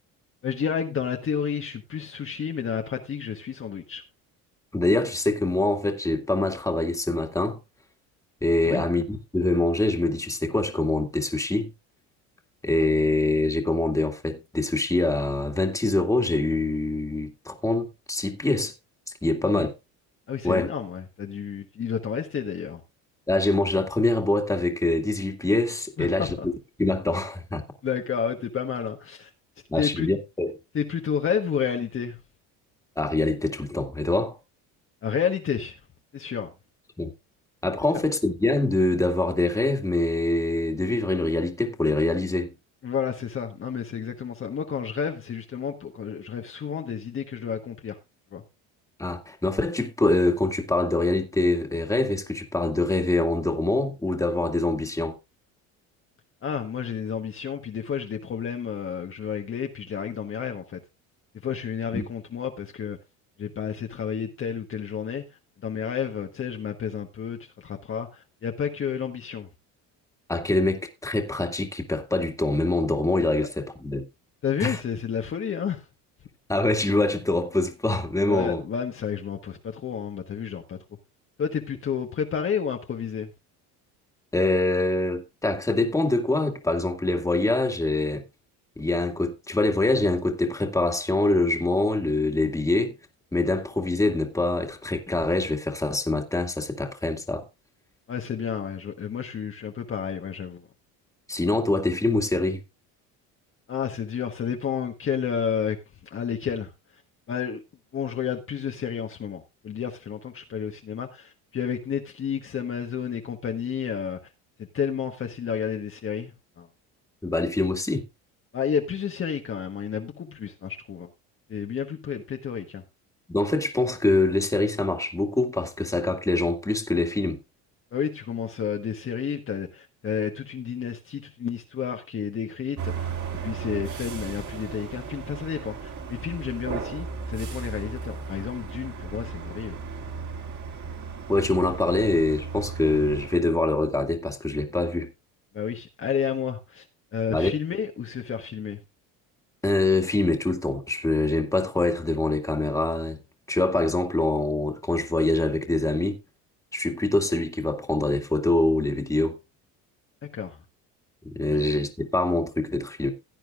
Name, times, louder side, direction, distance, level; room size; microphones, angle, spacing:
voice 1, 0.4-4.0 8.6-8.9 19.5-19.7 20.3-22.8 26.0-26.5 27.8-29.3 29.7-30.1 30.7-32.2 35.0-35.8 36.1-36.5 37.9-38.0 42.8-48.0 48.3-48.4 56.4-60.8 61.3-63.0 63.4-69.5 74.4-75.9 78.2-80.8 81.4-83.3 98.1-100.7 103.7-105.8 106.0-107.0 107.3-107.6 107.9-114.2 114.7-116.7 118.5-121.1 121.5-122.8 127.9-133.1 133.4-139.8 145.5-146.9 147.1-148.8 160.2-160.6, left 7 dB, 35° left, 1.3 m, -30 dB
voice 2, 4.7-7.6 8.4-11.7 12.6-18.7 19.2-19.7 20.4-20.7 23.3-26.3 26.8-27.6 29.7-30.5 33.0-34.4 37.0-37.1 37.6-42.5 49.0-55.1 61.9-62.0 70.3-74.1 74.6-74.8 76.5-78.6 84.3-88.2 88.8-92.9 93.3-97.5 101.3-102.6 117.2-118.0 123.3-127.4 141.3-145.1 147.3-147.5 149.6-153.2 153.5-156.2 156.7-159.4 161.2-163.1, left 2 dB, 10° left, 2.0 m, -24 dB
sound 1, 132.8-143.4, right 5 dB, 50° right, 3.2 m, -35 dB
16.5 x 9.1 x 2.4 m
supercardioid pair, 105°, 37 cm